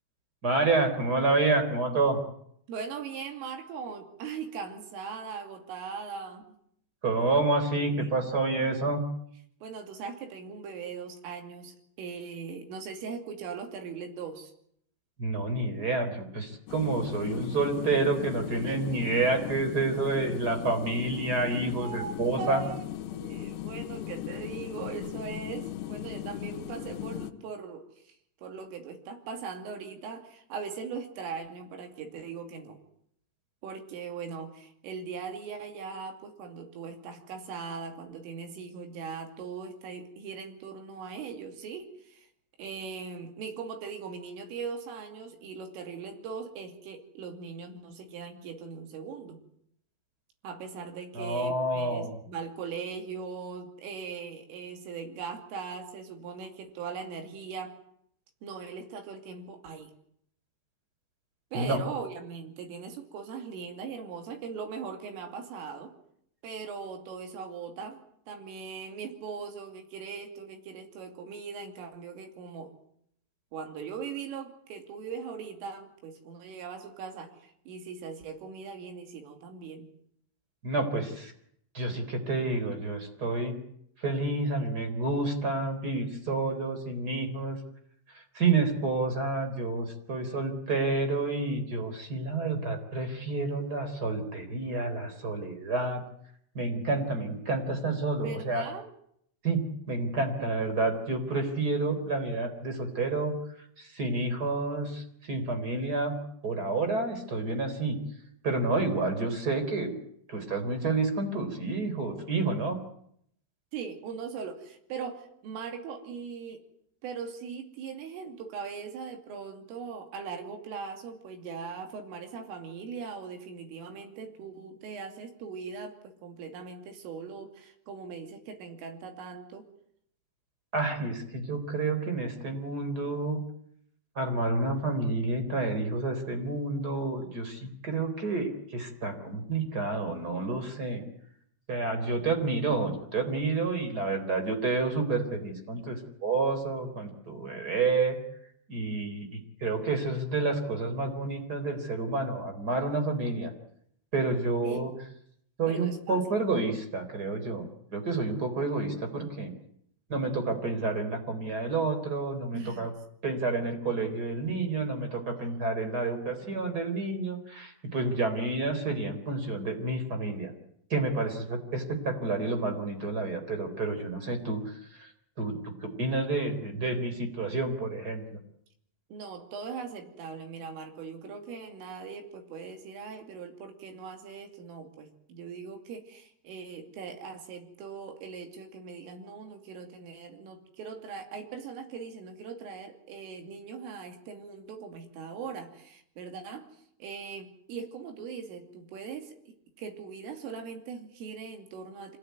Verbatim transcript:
María, ¿cómo va la vida? ¿Cómo va todo? Bueno, bien, Marco. Ay, cansada, agotada. ¿Cómo así? ¿Qué pasó y eso? Bueno, tú sabes que tengo un bebé de dos años. Eh, no sé si has escuchado Los Terribles dos. No, ni idea. Yo, pues como soy un soltero que no tiene ni idea qué es eso de la familia, hijos, esposa. Ay, bueno, ¿qué te digo? Eso es. Bueno, yo también pasé por, por, por lo que tú estás pasando ahorita. A veces lo extraño, ¿para qué te digo que no? Porque, bueno, el día a día ya, pues cuando tú estás casada, cuando tienes hijos, ya todo está, gira en torno a ellos, ¿sí? Eh, mi- como te digo, mi niño tiene dos años y los terribles dos es que los niños no se quedan quietos ni un segundo. A pesar de que pues, No, va al colegio, eh, eh, se desgasta, se supone que toda la energía, no, él está todo el tiempo ahí. Pero no. obviamente tiene sus cosas lindas y hermosas, que es lo mejor que me ha pasado. Pero todo eso agota. También mi esposo que quiere esto, que quiere esto de comida. En cambio que como cuando yo viví lo que tú vives ahorita, pues uno llegaba a su casa y si se hacía comida bien y si no también. No, pues yo sí que te digo, yo estoy feliz, a mí me gusta vivir solo, sin hijos, sin esposa, yo estoy soltero y yo sí la verdad prefiero la soltería, la soledad. Me encanta, me encanta estar solo. O sea, ¿Verdad? sí, me encanta, la verdad. Yo prefiero la vida de soltero, sin hijos, sin familia. Por ahora estoy bien así. Pero no, igual yo sé que tú estás muy feliz con tus hijos, hijo, ¿no? Sí, uno solo. Pero, Marco, y pero si tienes en tu cabeza de pronto a largo plazo, pues ya formar esa familia o definitivamente tú te haces tu vida pues completamente solo, como me dices que te encanta tanto. Ay, es que yo creo que en este mundo, armar una familia y traer hijos a este mundo, yo sí creo que, que está complicado, no lo sé. O sea, yo te admiro, yo te admiro y la verdad yo te veo súper feliz con tu esposo, con tu bebé y, y creo que eso es de las cosas más bonitas del ser humano, armar una familia. Pero yo Sí, soy pero no un es poco fácil. egoísta, creo yo. Creo que soy un poco egoísta porque no me toca pensar en la comida del otro, no me toca pensar en el colegio del niño, no me toca pensar en la educación del niño, y pues ya mi vida sería en función de mi familia, que me parece espe- espectacular y lo más bonito de la vida, pero, pero yo no sé, tú, tú, tú qué opinas de, de, de mi situación, por ejemplo. No, todo es aceptable. Mira, Marco, yo creo que nadie pues puede decir, ay, pero él por qué no hace esto. No, pues yo digo que eh, te acepto el hecho de que me digas, no, no quiero tener, no quiero traer. Hay personas que dicen, no quiero traer eh, niños a este mundo como está ahora, ¿verdad? Eh, y es como tú dices, tú puedes que tu vida solamente gire en torno a ti.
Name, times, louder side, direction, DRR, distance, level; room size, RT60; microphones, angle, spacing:
voice 1, 0.4-2.2 7.0-9.0 15.2-22.6 51.1-52.1 61.5-61.8 80.6-81.3 81.7-83.5 84.0-87.6 88.1-96.0 96.5-98.6 99.4-103.3 103.8-106.1 106.4-108.0 108.4-109.9 110.3-112.8 130.7-133.4 134.2-141.0 141.7-148.2 148.7-153.5 154.1-154.9 155.6-157.6 157.9-159.5 160.1-162.9 163.2-170.5 170.9-175.1 175.4-178.2, right 3 dB, 20° right, 6 dB, 3.7 m, -29 dB
voice 2, 2.7-6.4 7.1-7.4 7.8-9.0 9.6-14.5 18.6-18.8 21.8-28.2 28.4-32.8 33.6-42.3 42.6-49.4 50.4-57.8 58.4-59.9 61.5-66.0 66.4-72.8 73.5-79.9 98.2-98.9 100.4-100.5 113.7-116.6 117.0-129.6 154.6-154.9 155.7-156.2 162.5-162.9 166.5-166.6 179.1-196.7 197.0-202.2, right 6 dB, 85° right, 5 dB, 5.2 m, -40 dB
sound 1, 16.7-27.3, left 13 dB, 70° left, 2.9 m, -38 dB
26.0 x 17.5 x 9.5 m, 0.70 s
omnidirectional pair, 5.7 m